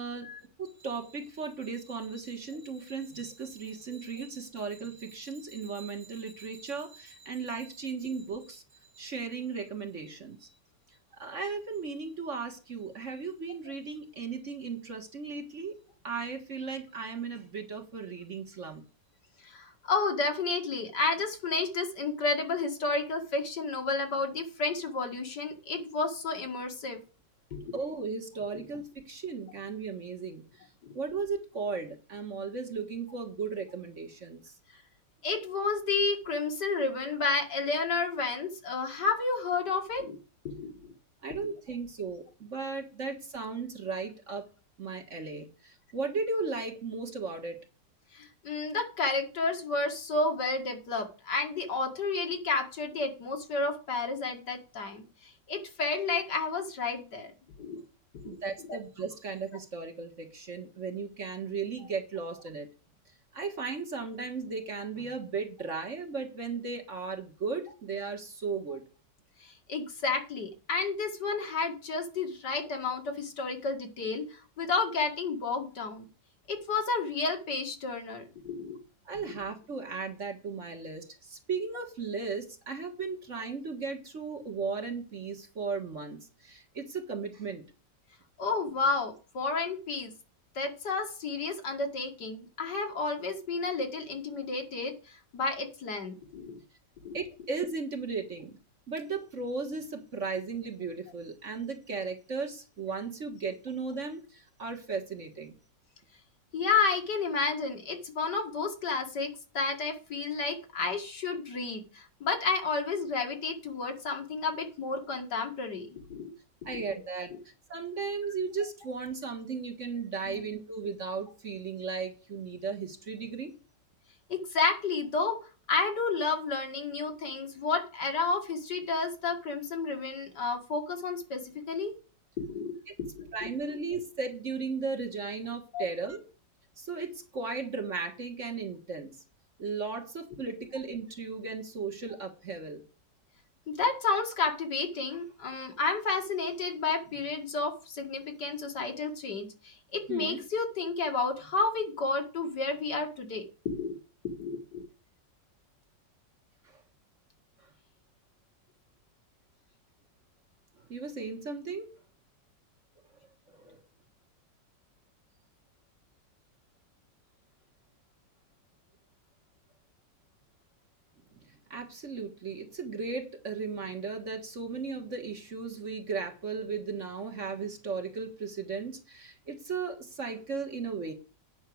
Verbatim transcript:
Uh, so topic for today's conversation, two friends discuss recent reads, historical fictions, environmental literature, and life-changing books, sharing recommendations. I have been meaning to ask you, have you been reading anything interesting lately? I feel like I am in a bit of a reading slump. Oh, definitely. I just finished this incredible historical fiction novel about the French Revolution. It was so immersive. Oh, historical fiction can be amazing. What was it called? I'm always looking for good recommendations. It was The Crimson Ribbon by Eleanor Vance. Uh, have you heard of it? I don't think so, but that sounds right up my alley. What did you like most about it? Mm, the characters were so well developed, and the author really captured the atmosphere of Paris at that time. It felt like I was right there. That's the best kind of historical fiction when you can really get lost in it. I find sometimes they can be a bit dry, but when they are good, they are so good. Exactly. And this one had just the right amount of historical detail without getting bogged down. It was a real page turner. I'll have to add that to my list. Speaking of lists, I have been trying to get through War and Peace for months. It's a commitment. Oh wow, War and Peace. That's a serious undertaking. I have always been a little intimidated by its length. It is intimidating, but the prose is surprisingly beautiful, and the characters, once you get to know them, are fascinating. Yeah, I can imagine. It's one of those classics that I feel like I should read, but I always gravitate towards something a bit more contemporary. I get that. Sometimes you just want something you can dive into without feeling like you need a history degree. Exactly, though I do love learning new things. What era of history does the Crimson Ribbon uh, focus on specifically? It's primarily set during the Regime of Terror, so it's quite dramatic and intense. Lots of political intrigue and social upheaval. That sounds captivating. Um, I'm fascinated by periods of significant societal change. It Hmm. makes you think about how we got to where we are today. You were saying something? Absolutely. It's a great reminder that so many of the issues we grapple with now have historical precedents. It's a cycle in a way.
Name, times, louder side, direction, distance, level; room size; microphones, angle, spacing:
voice 1, 0.0-0.3 0.6-10.5 11.2-15.7 16.0-18.8 27.7-30.7 30.9-34.5 41.2-44.5 44.8-47.6 58.3-62.7 63.3-68.8 79.1-87.6 97.1-98.6 98.9-105.5 116.6-123.5 132.9-133.0 133.3-136.2 136.8-139.1 139.6-142.8 150.1-150.4 160.9-161.9 163.5-163.8 171.4-181.1, right 4 dB, 45° right, 1.9 m, -36 dB
voice 2, 19.4-27.0 27.5-27.7 30.8-30.9 35.2-40.2 40.4-40.7 48.1-57.3 57.6-57.8 58.1-58.8 69.4-76.1 76.5-78.8 88.4-90.1 90.6-96.6 97.0-97.2 106.5-109.3 109.5-116.3 116.9-117.0 120.2-120.4 124.3-125.4 125.7-131.9 132.5-132.7 133.2-133.5 135.7-135.8 143.7-153.9 154.4-154.8, left 4 dB, 65° left, 2.5 m, -31 dB
9.4 x 6.5 x 6.3 m
omnidirectional pair, 1.9 m